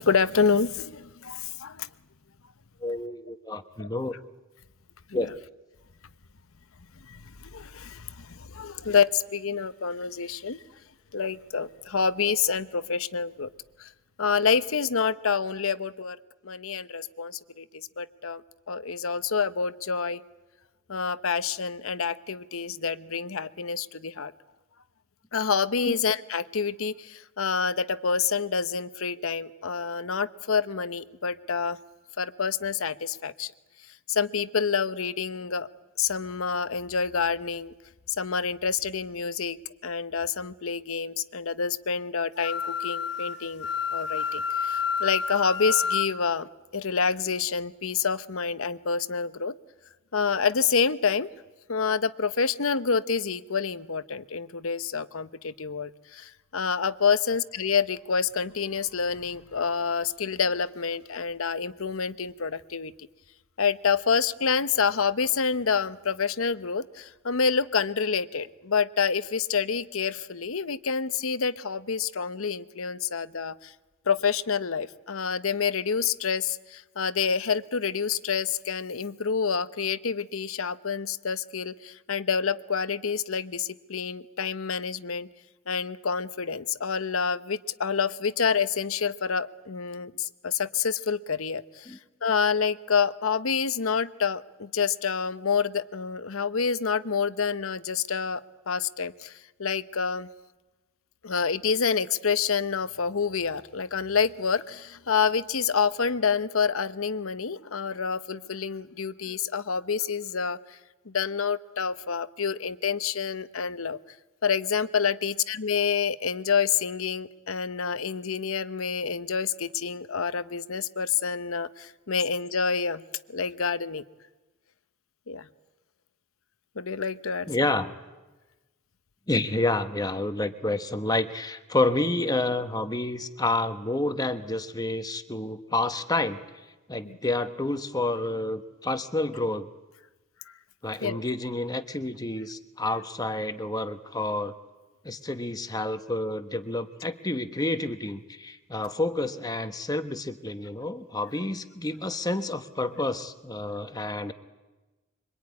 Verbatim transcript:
Good afternoon. Very good afternoon. Yeah. Let's begin our conversation like uh, hobbies and professional growth. Uh, life is not uh, only about work, money, and responsibilities, but uh, uh, is also about joy, uh, passion, and activities that bring happiness to the heart. A hobby is an activity uh, that a person does in free time, uh, not for money, but uh, for personal satisfaction. Some people love reading, uh, some uh, enjoy gardening, some are interested in music, and uh, some play games, and others spend uh, time cooking, painting, or writing. Like uh, hobbies give uh, relaxation, peace of mind, and personal growth. Uh, at the same time, uh, the professional growth is equally important in today's uh, competitive world. Uh, a person's career requires continuous learning, uh, skill development, and uh, improvement in productivity. At uh, first glance, uh, hobbies and uh, professional growth uh, may look unrelated, but uh, if we study carefully, we can see that hobbies strongly influence uh, the professional life. Uh, they may reduce stress, uh, they help to reduce stress, can improve uh, creativity, sharpens the skill, and develop qualities like discipline, time management, and confidence, all uh, which all of which are essential for a, mm, s- a successful career. Uh, like uh, hobby is not uh, just uh, more th- uh, hobby is not more than uh, just a pastime. Like um uh, it is an expression of uh, who we are, like unlike work, uh, which is often done for earning money or uh, fulfilling duties. A hobbies is uh, done out of uh, pure intention and love. For example, a teacher may enjoy singing, an uh, engineer may enjoy sketching, or a business person uh, may enjoy uh, like gardening. Yeah, would you like to add some? Yeah. Yeah. Yeah. I would like to add some. Like for me, uh, hobbies are more than just ways to pass time. Like they are tools for uh, personal growth, like Yeah. engaging in activities outside work or studies help uh, develop active creativity, uh, focus, and self-discipline. You know, hobbies give a sense of purpose uh, and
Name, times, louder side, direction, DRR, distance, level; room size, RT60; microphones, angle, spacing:
voice 1, 0.0-1.9 5.1-5.3 7.1-10.6 11.1-13.5 13.8-13.9 14.2-16.2 16.4-18.4 18.7-20.2 20.9-24.3 25.3-31.8 32.2-33.5 34.1-35.7 36.0-37.7 38.2-39.6 39.8-49.5 50.1-51.3 51.7-62.9 63.6-73.7 74.1-85.3 85.7-98.4 98.7-99.3 99.6-100.3 101.2-110.6 111.1-114.0 114.4-123.0 123.3-124.0 125.3-125.5 126.8-127.5 137.0-137.2 141.0-141.2, left 6 dB, 75° left, 14 dB, 0.9 m, -27 dB
voice 2, 2.8-4.1 5.1-5.3 25.8-26.0 91.9-92.0 127.5-127.9 129.3-136.4 136.9-139.7 140.8-144.5 145.0-154.3, left 2 dB, 20° left, 10 dB, 1.1 m, -29 dB
Wind instrument woodwind instrument, 42.3-46.1, left 6 dB, 50° left, 1.6 m, -29 dB
25.5 x 23.5 x 9.6 m, 1.1 s
head